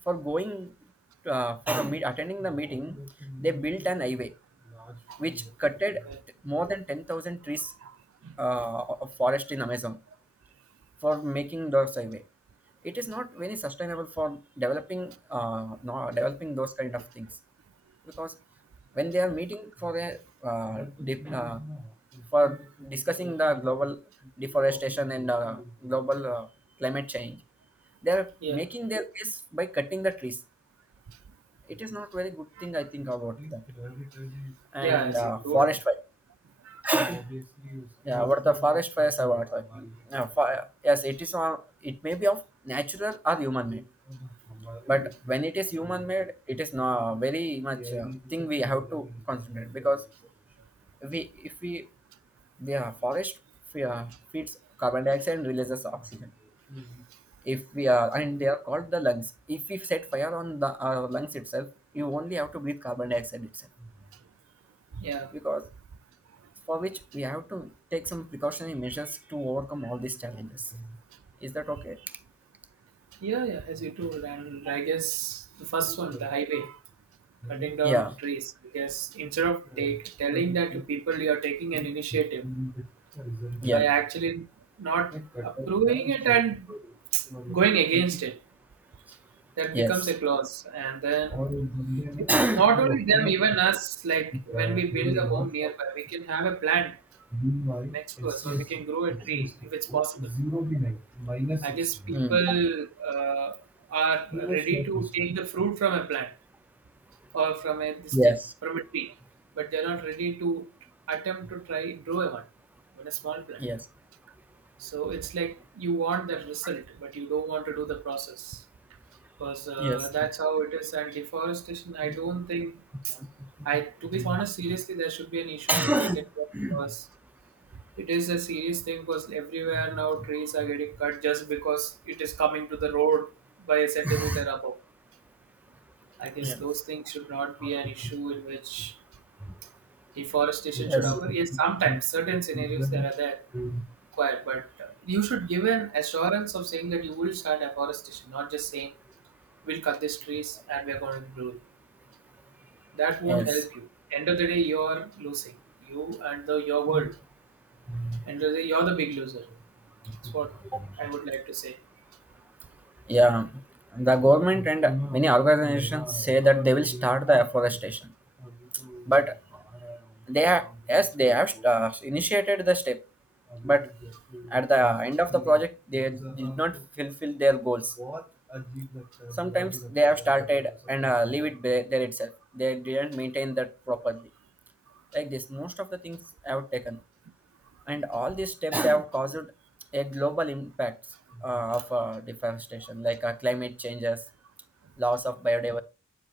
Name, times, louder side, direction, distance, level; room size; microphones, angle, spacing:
voice 1, 0.1-0.7 1.3-4.3 4.9-6.0 6.4-7.7 8.4-10.0 11.0-12.2 12.8-17.3 18.2-18.3 19.0-21.8 22.3-24.0 24.4-26.5 26.8-27.4 28.0-30.4 31.7-35.9 36.8-42.4 42.7-43.8 44.1-44.3 44.7-50.0 51.0-51.8 52.6-53.3 53.7-54.5 54.8-56.3 56.7-57.0 57.5-61.7 61.9-63.5 65.4-65.6 66.7-70.8 71.4-72.0 75.9-76.0 77.4-78.1 79.8-79.9 80.3-80.4 80.7-80.8 82.4-82.7 83.2-83.8 85.1-85.7 87.3-87.6 88.0-88.1 89.7-90.1 91.3-93.3 94.5-95.5 97.3-98.7 99.3-99.5 99.9-101.8 102.1-102.4 104.3-105.0 108.1-108.5 113.6-113.9 119.8-120.1 122.0-122.2 124.1-124.4 125.7-126.2 126.5-126.8 129.7-129.8 134.0-134.4 136.4-136.6 137.6-137.7 138.0-138.1 140.8-141.2 141.9-142.0 142.5-143.0 143.5-143.8 153.3-153.6 156.9-157.0 157.9-158.2 160.2-160.3 163.1-163.6 163.9-168.1 168.4-170.0 170.3-173.0 173.5-178.2 178.5-184.3 185.1-187.0 187.9-189.5 189.9-191.0 191.4-194.2 195.0-195.8, right 1 dB, 5° right, 0.5 m, -28 dB
voice 2, 34.8-35.7 36.6-36.8 64.9-65.3 73.2-76.8 77.5-78.4 78.7-82.5 83.7-84.5 84.8-86.7 87.1-88.4 89.6-91.4 92.2-92.3 92.6-97.0 97.9-100.3 101.6-103.6 103.9-106.4 107.3-108.2 108.6-109.1 109.6-110.7 111.1-112.5 113.0-113.6 114.8-118.6 119.4-123.2 123.7-127.0 128.0-133.3 133.6-134.8 136.2-138.9 140.2-143.5 144.1-148.9 149.7-151.6 152.9-155.6 155.9-157.2 158.3-159.5 160.2-160.5 161.0-161.8, right 7 dB, 65° right, 0.4 m, -29 dB
9.0 x 7.6 x 2.4 m
head